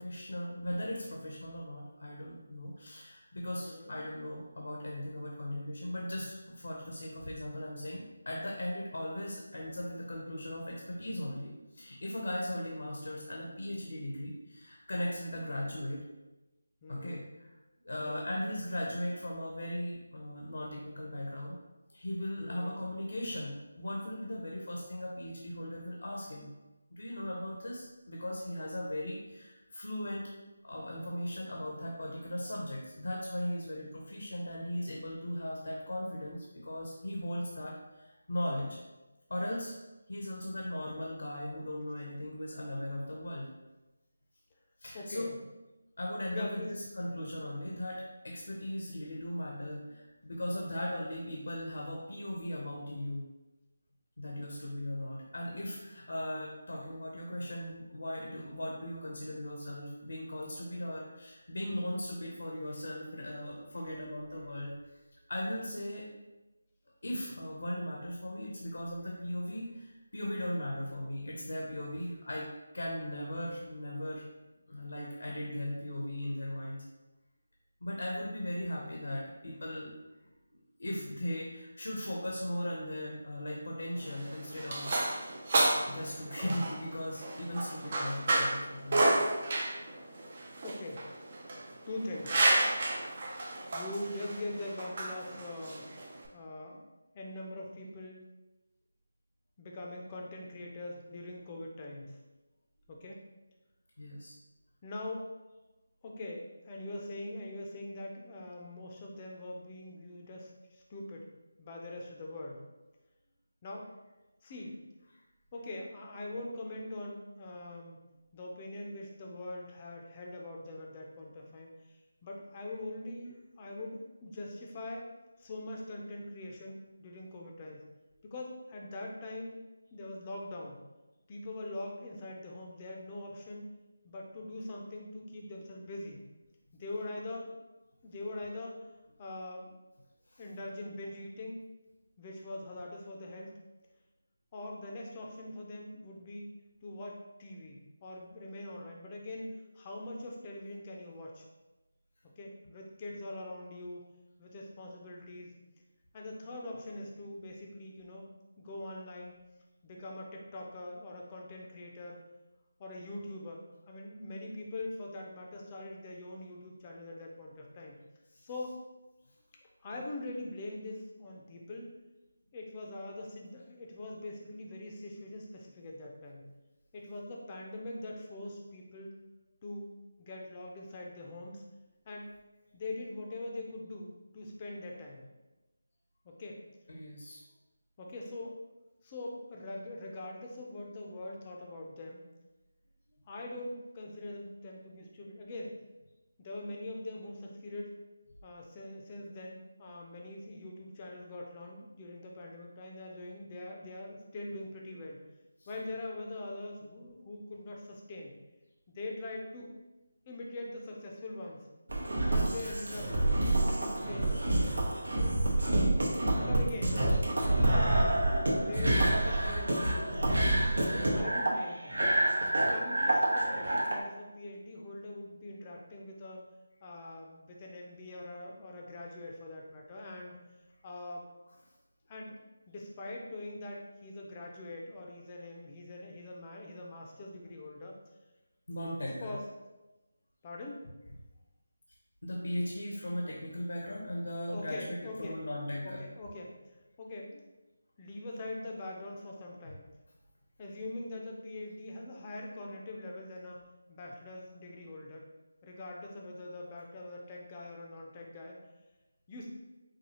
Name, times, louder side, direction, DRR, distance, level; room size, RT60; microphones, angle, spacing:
voice 1, 0.0-16.0 16.9-17.5 17.8-21.6 21.9-26.5 26.9-30.3 30.6-38.8 39.3-39.8 40.1-43.5 44.8-45.3 46.0-53.3 54.2-64.7 65.3-66.1 67.0-72.5 72.7-74.2 74.7-76.8 77.8-79.9 80.8-85.3 85.9-89.2 104.0-104.3 140.3-140.4 168.3-168.4 186.9-187.4 205.6-205.7 238.7-239.4 242.2-246.1, left 1 dB, 75° left, -2 dB, 0.7 m, -38 dB
voice 2, 3.6-3.9 16.8-17.3 18.0-18.3 22.4-22.8 44.9-45.3 46.3-46.7 49.8-50.0 90.6-91.0 91.9-92.5 93.7-95.9 96.3-96.8 97.1-98.2 99.6-102.2 102.9-103.2 104.8-105.3 106.0-111.3 111.6-112.6 113.6-113.9 114.4-114.8 115.5-118.0 118.3-125.1 125.4-127.8 128.2-129.6 129.9-130.8 131.3-133.7 134.0-136.2 136.7-137.5 138.0-139.7 140.4-141.7 142.2-143.5 144.5-146.5 146.8-151.5 152.4-154.0 154.4-155.6 156.1-158.3 158.6-159.3 159.8-162.2 162.8-167.9 168.4-168.7 169.8-171.9 172.5-176.5 176.9-179.1 179.6-179.9 180.2-181.6 182.1-182.3 182.7-185.2 186.2-186.6 188.0-188.6 189.0-192.2 193.3-195.8 196.4-198.0 198.4-205.2 205.7-208.3 208.9-209.7 210.3-211.7 212.2-213.2 213.7-214.5 216.4-217.0 217.4-218.2 218.6-220.2 220.9-222.0 222.7-226.4 226.8-230.4 230.8-231.3 232.1-232.4 232.7-237.9 239.0-239.5 240.4-240.9 244.5-245.4 245.8-246.6 247.0-247.4 248.0-249.9 250.6-253.6 253.9-255.2 255.6-258.6 259.3-259.5, left 2 dB, 25° left, 0 dB, 0.5 m, -42 dB
sound 1, 84.0-96.3, right 2 dB, 40° right, 0.5 m, -31 dB
sound 2, 211.9-223.9, right 1 dB, 85° right, 0.9 m, -28 dB
4.7 x 2.3 x 3.0 m, 1.1 s
figure-of-eight pair, 170°, 0 cm